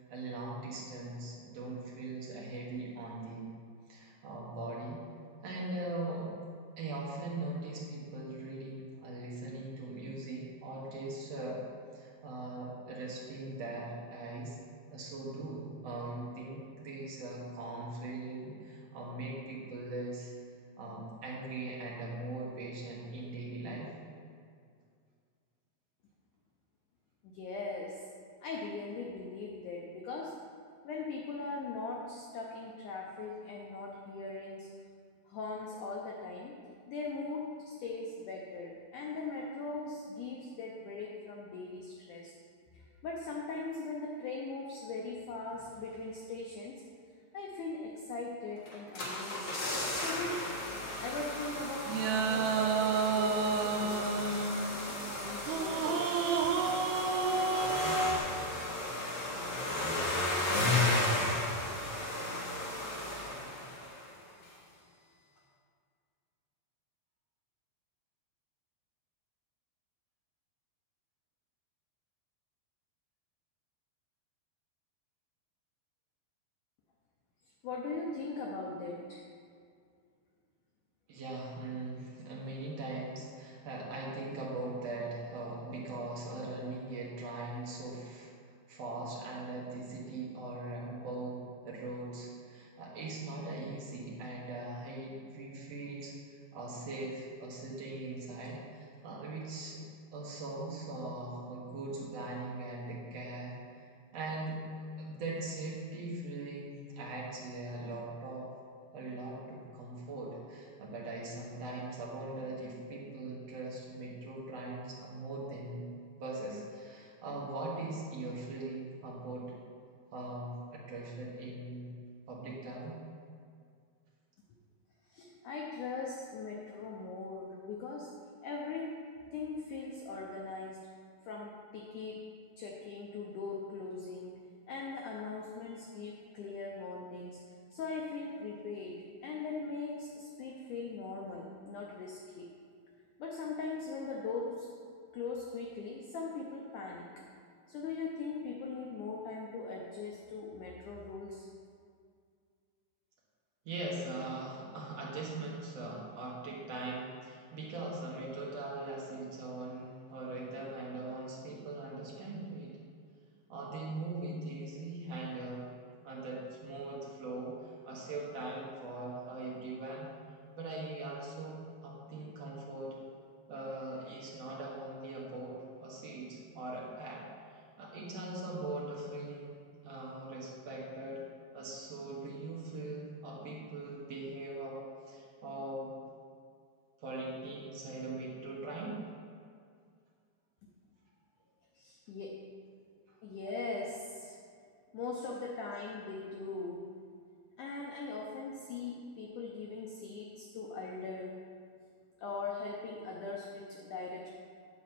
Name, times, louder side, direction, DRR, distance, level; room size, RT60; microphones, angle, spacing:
voice 1, 0.1-3.4 3.9-5.0 5.4-6.3 6.8-11.6 11.9-14.6 14.9-20.3 20.8-23.9 81.1-88.3 88.7-96.1 96.5-99.8 100.1-103.9 104.1-108.5 108.9-115.9 116.2-119.5 120.1-121.9 122.3-123.0 153.7-162.8 163.5-165.7 166.0-170.1 170.5-173.0 173.5-177.3 177.8-179.6 179.8-181.2 181.5-184.8 185.1-185.9 187.0-189.0, right 2 dB, 60° right, -4 dB, 1.8 m, -41 dB
voice 2, 27.2-28.1 28.4-30.4 30.8-34.7 35.3-36.6 36.9-42.3 42.7-46.8 47.3-49.5 49.9-50.5 51.0-56.1 56.4-56.5 77.6-79.2 125.1-128.1 128.4-129.0 129.3-130.9 131.2-132.3 132.6-134.4 134.7-137.4 137.7-142.5 143.2-144.7 145.1-147.3 147.7-151.5 191.7-192.5 193.2-194.4 194.9-196.9 197.6-201.4 202.2-204.3, left 3 dB, 80° left, -1 dB, 1.8 m, -40 dB
sound 1, 48.7-64.2 64.4-64.5, left 2 dB, 55° left, 1.4 m, -34 dB
sound 2, 51.9-58.2, right 5 dB, 80° right, 2.4 m, -31 dB
9.4 x 4.1 x 7.2 m, 2.2 s
omnidirectional pair, 4.5 m